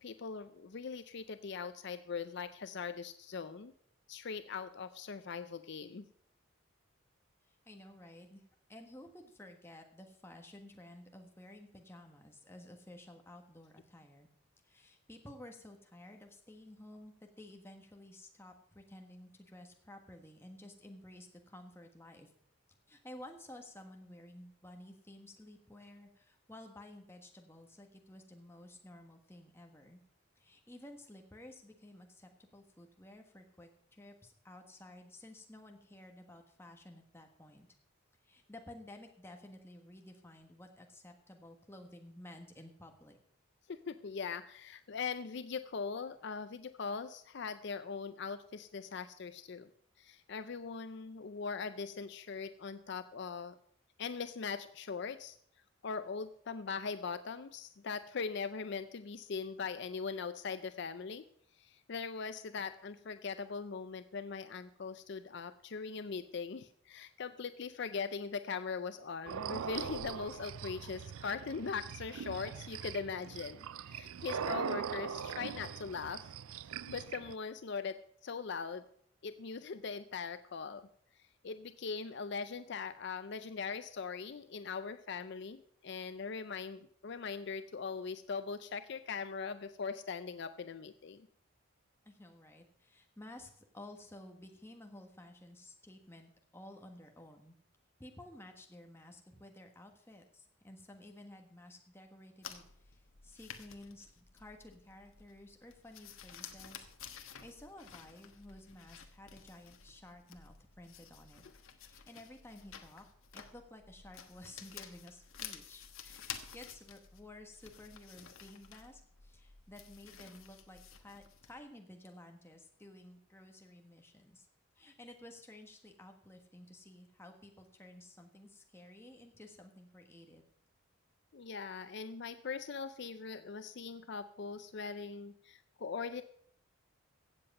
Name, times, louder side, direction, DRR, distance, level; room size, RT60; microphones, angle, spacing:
voice 1, 0.0-3.7 4.1-6.1 43.7-49.7 50.0-53.6 54.0-55.4 55.8-61.2 61.6-76.3 76.9-78.0 78.2-78.8 79.2-80.9 81.4-91.3 131.3-136.2, left 5 dB, 55° left, 11 dB, 0.5 m, -41 dB
voice 2, 7.4-8.4 8.7-14.3 14.6-22.3 22.9-30.0 30.4-37.7 38.2-43.2 92.0-97.5 98.0-106.9 107.4-111.4 111.7-113.0 113.3-124.5 124.7-130.5, left 1 dB, 10° left, 3 dB, 1.4 m, -54 dB
sound 1, 69.3-77.3, right 7 dB, 85° right, 0.4 m, -41 dB
sound 2, 102.4-121.6, left 8 dB, 75° left, 1.2 m, -52 dB
15.5 x 7.8 x 5.4 m, 0.65 s
head